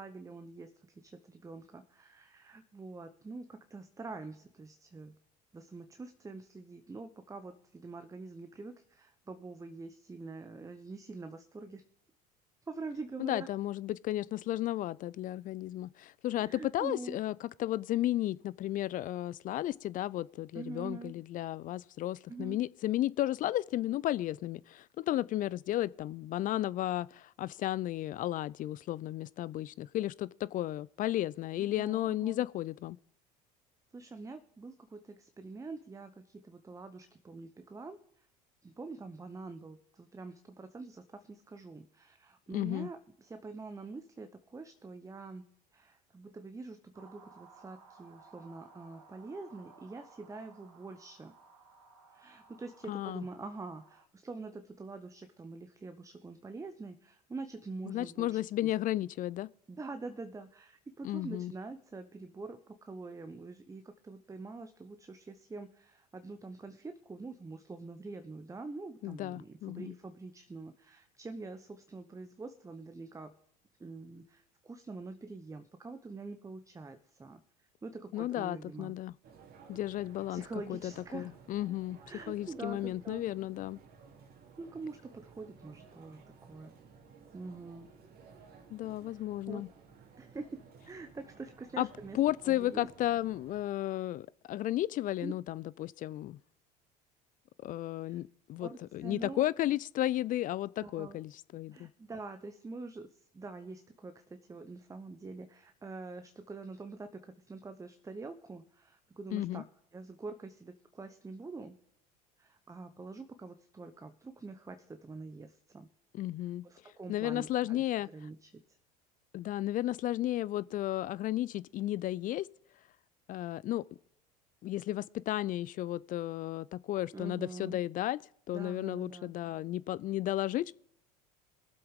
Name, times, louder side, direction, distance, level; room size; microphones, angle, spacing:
voice 1, 0.0-5.1 5.5-11.8 12.7-13.5 16.4-17.2 20.5-21.1 22.3-22.6 31.6-32.4 33.9-38.3 38.6-45.4 45.7-51.3 52.1-58.7 59.7-73.3 73.8-77.4 77.8-78.9 80.3-81.3 82.1-83.2 84.6-86.7 87.3-87.9 89.1-89.6 90.2-90.6 90.9-92.2 92.4-92.9 95.2-95.3 98.1-98.2 98.6-99.5 100.8-101.2 101.7-109.6 109.9-111.8 112.4-115.9 116.4-118.6 127.1-127.8 128.5-129.3, right 3 dB, 15° right, 0.9 m, -45 dB
voice 2, 13.2-33.0 42.5-42.9 52.9-53.2 57.9-59.5 61.0-61.5 69.0-69.9 78.1-79.1 79.7-80.4 80.7-82.0 82.3-83.8 88.7-89.7 91.8-91.9 92.1-96.4 97.6-101.9 109.3-109.6 116.1-116.6 117.1-118.1 119.3-122.5 123.3-123.8 124.6-128.2 128.5-130.7, left 14 dB, 40° left, 0.4 m, -33 dB
sound 1, 46.9-54.0, right 4 dB, 70° right, 3.2 m, -59 dB
sound 2, 79.2-93.6, right 5 dB, 50° right, 2.6 m, -56 dB
20.5 x 7.7 x 3.7 m
hypercardioid pair, 70°, 21 cm